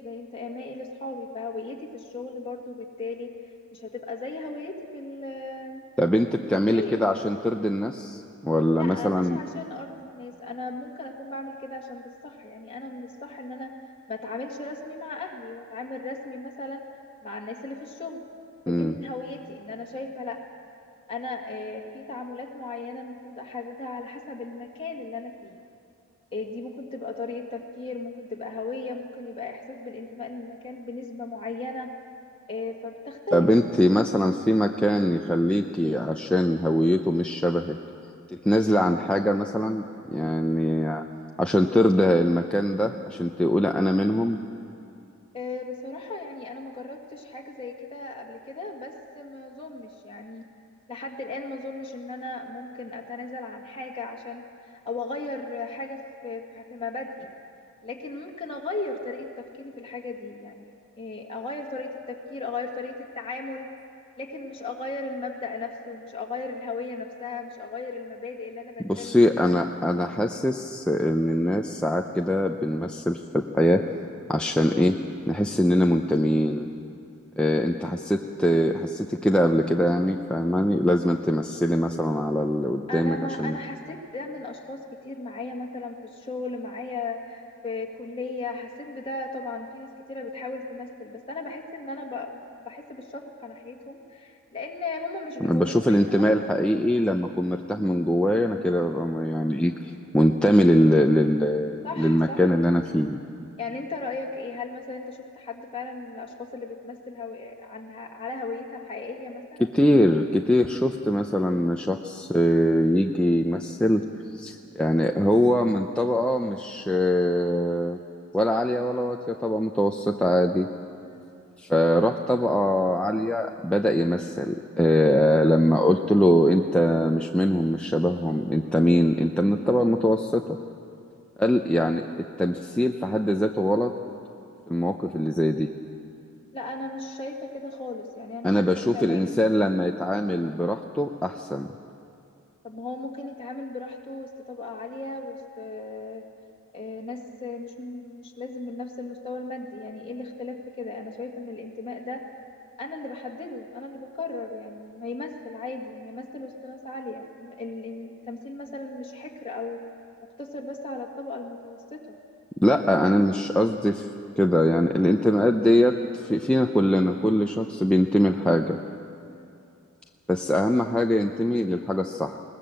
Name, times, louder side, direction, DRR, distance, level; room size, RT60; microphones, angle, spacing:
voice 1, 0.0-3.3 3.7-5.8 6.6-7.0 8.8-13.7 14.1-16.8 17.2-18.2 18.7-20.4 21.1-25.6 26.3-31.9 32.5-33.5 45.3-50.4 50.9-57.3 57.8-60.7 61.0-63.7 64.2-69.5 77.7-77.9 82.9-96.5 101.8-102.4 103.6-109.7 121.0-121.3 136.5-138.7 138.9-139.4 142.6-146.2 146.7-152.2 152.8-159.8 160.4-162.2 169.3-169.5, left 3 dB, 25° left, 0 dB, 1.7 m, -36 dB
voice 2, 6.0-9.4 18.7-18.9 33.3-37.8 38.4-39.8 40.1-41.0 41.4-44.4 68.8-73.8 74.3-75.0 75.3-76.7 77.4-83.6 95.4-99.7 100.1-103.2 109.6-114.0 114.4-118.0 118.3-120.7 121.7-130.6 131.4-132.0 132.4-133.9 134.7-135.7 138.4-141.7 162.6-164.1 164.4-168.8 170.3-172.4, equal, 5° left, 2 dB, 0.6 m, -22 dB
21.5 x 19.5 x 7.6 m, 2.6 s
head